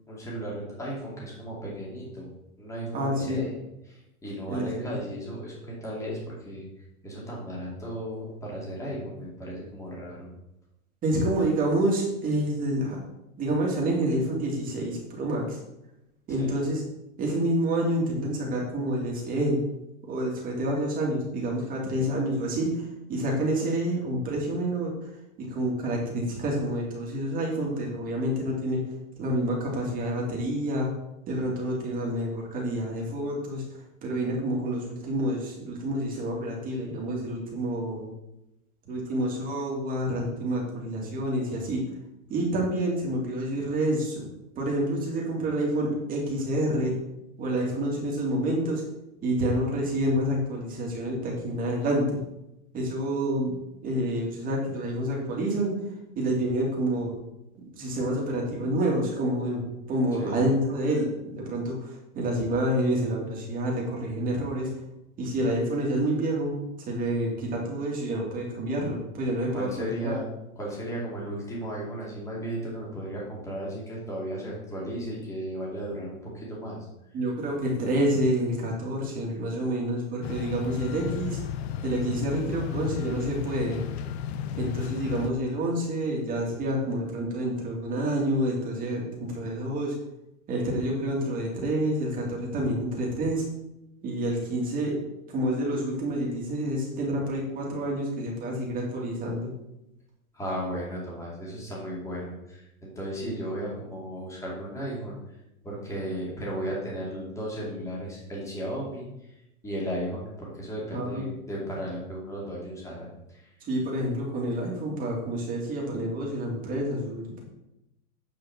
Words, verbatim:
un celular iPhone que es como pequeñito, un iPhone Ah, sí, once y no el vale de... casi, eso, eso qué tal es, porque eso tan barato para ser iPhone me parece como raro. Es como, digamos, el, la- digamos, sale en el iPhone dieciséis Pro Max. Sí, Entonces, ese mismo año intentan sacar como el S E, o después de varios años, digamos cada tres años o así, y sacan ese a un precio menor y con características como de todos esos iPhone, pero obviamente no tiene la misma capacidad de batería, de pronto no tiene la mejor calidad de fotos, pero viene como con los últimos, el último sistema operativo, digamos, el último el último software, las últimas actualizaciones y así. Y también se me olvidó decirles, por ejemplo, usted se compra el iPhone X R o el iPhone once en esos momentos y ya no recibe más actualizaciones de aquí en adelante. Eso, eh, usted sabe que los iPhones se actualizan y les vienen como sistemas operativos nuevos, como, en- como sí. adentro de él, de pronto en las imágenes, en la velocidad, le corrigen errores. Y si el iPhone ya es muy viejo, se le quita todo eso y ya no puede cambiarlo, pues ya no ¿Y se puede cuál actualizar. sería, cuál sería como el último iPhone así más viejito que me podría comprar así que todavía se actualice y que vaya a durar un poquito más? Yo creo que el trece, el catorce, más o menos, porque digamos el X, el X R creo que once ya no se puede. Entonces, digamos, el once ya sería como de pronto dentro de un año, el doce dentro de dos, el trece yo creo dentro de tres, el catorce también entre tres, y el quince, como es de los últimos, y el dieciséis tendrá por ahí cuatro años que se pueda seguir actualizando. Ah, bueno, Tomás, eso está muy bueno. Entonces sí, yo voy a como buscarme un iPhone, porque, pero voy a tener dos celulares, el Xiaomi y el iPhone, porque eso depende Ah, de para lo que uno los vaya a usar. sí, por ejemplo, con el iPhone, para, como usted decía, para el negocio, la empresa, su-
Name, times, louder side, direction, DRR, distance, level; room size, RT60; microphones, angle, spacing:
voice 1, 0.1-2.3 2.6-3.6 3.8-10.3 16.3-16.5 60.2-60.5 69.5-70.3 70.6-76.8 100.3-105.4 105.6-109.3 109.6-113.6, equal, 5° left, -5 dB, 2.6 m, -35 dB
voice 2, 2.9-3.4 4.5-4.9 11.0-13.0 13.4-15.6 16.3-16.8 17.2-19.6 20.0-22.8 23.1-25.1 25.4-28.8 29.2-30.9 31.3-38.1 38.9-41.8 42.3-44.2 44.5-46.9 47.4-48.8 49.2-52.2 52.7-53.5 53.8-55.7 56.1-57.2 57.7-64.7 65.2-70.1 77.1-81.4 81.8-83.9 84.6-89.9 90.5-93.5 94.0-95.0 95.3-99.5 110.9-111.2 113.6-117.4, right 1 dB, 20° right, -2 dB, 2.5 m, -28 dB
sound 1, 80.2-85.3, left 9 dB, 50° left, 0.7 m, -34 dB
8.8 x 5.7 x 6.0 m, 0.89 s
supercardioid pair, 155°, 42 cm